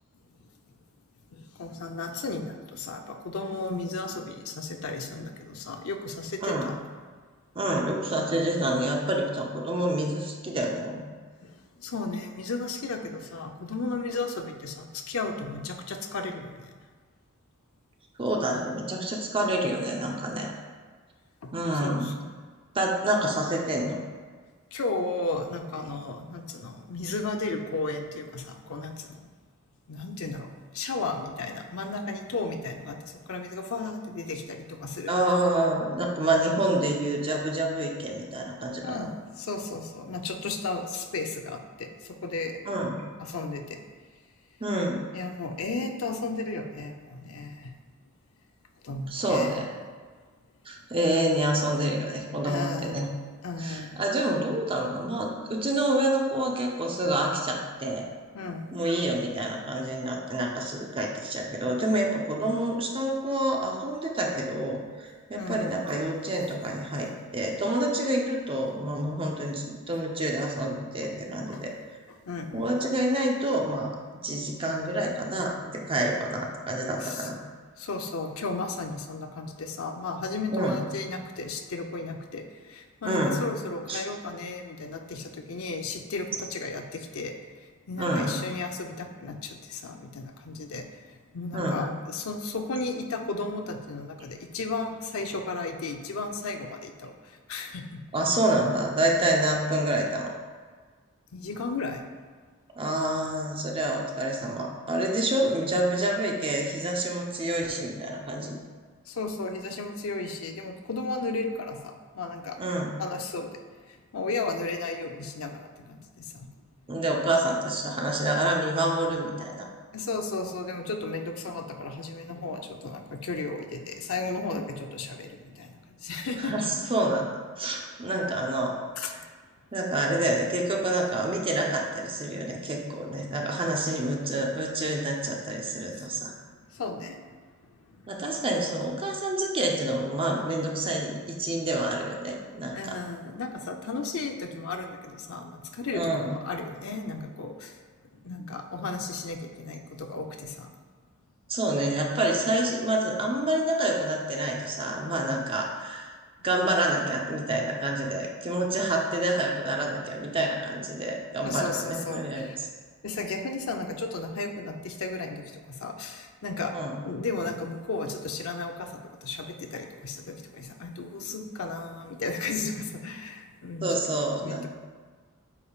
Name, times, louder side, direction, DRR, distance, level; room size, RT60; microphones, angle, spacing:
voice 1, 1.3-6.8 11.4-16.7 21.4-21.5 21.8-22.1 24.7-29.3 29.9-35.2 38.8-42.6 43.2-43.9 45.1-47.7 48.8-49.5 52.4-53.0 53.4-54.0 58.3-58.7 65.4-65.7 71.5-71.6 72.2-72.7 77.0-77.3 77.8-98.0 101.3-102.0 109.1-112.6 113.0-113.5 113.9-116.5 119.9-126.7 129.0-129.2 135.9-136.1 136.7-137.4 137.7-138.2 142.7-147.8 148.1-150.8 161.4-162.6 163.0-166.7 167.0-174.0 174.4-174.7, left 3 dB, 85° left, 5 dB, 0.6 m, -34 dB
voice 2, 7.5-11.0 18.2-20.5 21.5-22.2 22.7-24.0 35.1-39.1 42.6-43.0 44.6-45.0 49.1-49.7 50.6-53.1 53.6-58.1 58.7-71.7 72.5-77.4 80.5-80.9 83.0-83.4 83.9-84.0 88.0-88.4 91.5-91.8 98.1-100.3 102.8-108.6 112.6-112.9 116.9-119.7 126.4-128.8 129.1-129.2 129.7-136.3 138.1-143.0 145.9-146.4 151.5-156.1 156.4-162.5 166.7-167.0 173.8-174.7, right 1 dB, 25° right, 0 dB, 0.8 m, -28 dB
8.3 x 5.3 x 2.4 m, 1.5 s
head